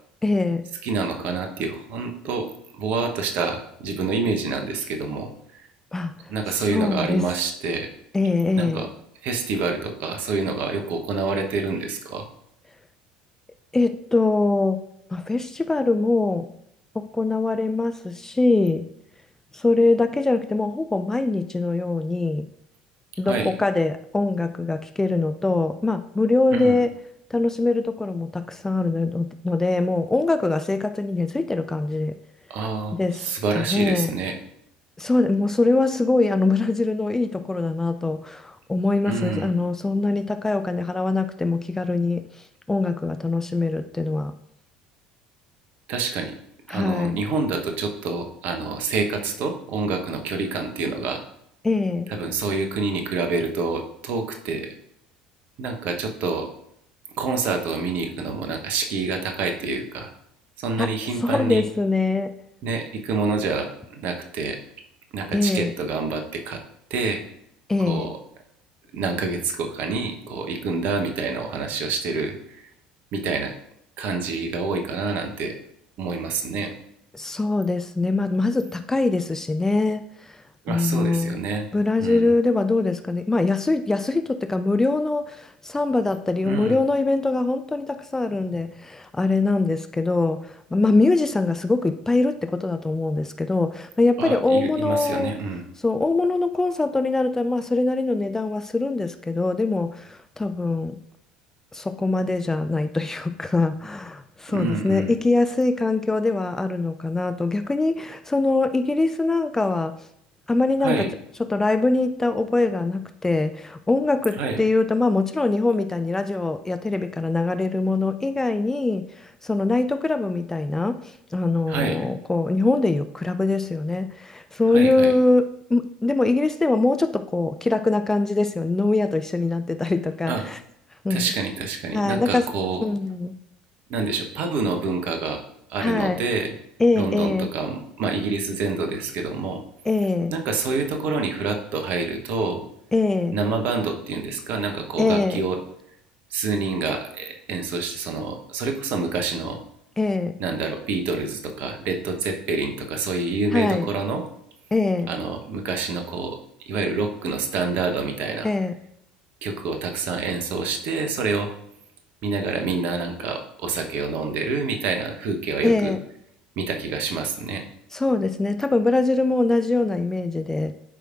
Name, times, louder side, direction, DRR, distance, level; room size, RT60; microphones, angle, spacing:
voice 1, 0.2-0.7 5.9-6.3 6.7-7.3 8.1-8.8 13.7-14.8 15.1-16.5 16.9-18.9 19.5-22.5 23.2-26.9 27.3-32.1 32.9-34.1 35.0-42.2 42.7-44.3 46.7-47.2 51.6-52.1 60.8-60.9 61.2-62.4 65.3-65.7 67.7-68.1 77.1-80.4 80.7-81.3 81.7-95.3 95.8-101.0 101.7-110.0 110.5-111.1 111.5-130.6 131.0-131.3 131.9-132.5 132.8-133.4 135.8-136.2 136.8-137.5 139.9-140.3 142.9-143.4 145.0-145.4 150.0-150.4 153.5-153.9 154.7-155.1 158.4-158.8 165.6-166.0 167.9-170.7, left 3 dB, 10° left, 9 dB, 0.4 m, -23 dB
voice 2, 0.8-5.6 6.3-7.9 8.5-8.9 9.2-12.3 23.2-23.5 26.5-26.8 32.5-34.4 39.1-39.5 45.9-46.4 46.7-51.2 52.1-54.8 55.6-56.5 57.1-60.1 60.6-61.6 62.6-64.6 65.1-66.6 66.9-67.2 67.8-68.1 68.9-72.7 73.1-73.5 74.0-75.6 76.0-76.7 80.6-81.7 82.0-82.3 86.4-86.8 94.2-95.6 104.5-105.1 110.8-111.1 114.4-114.6 121.7-122.0 124.7-125.1 130.3-130.4 131.1-132.9 133.9-135.4 135.7-136.5 136.9-139.6 140.3-142.6 143.3-145.6 146.3-149.6 150.4-154.2 155.1-156.4 156.7-158.5 159.4-161.5 162.2-165.9 166.6-167.6, right 4 dB, 50° right, 5 dB, 1.0 m, -27 dB
12.0 x 5.0 x 2.5 m, 0.75 s
figure-of-eight pair, 60°, 4 cm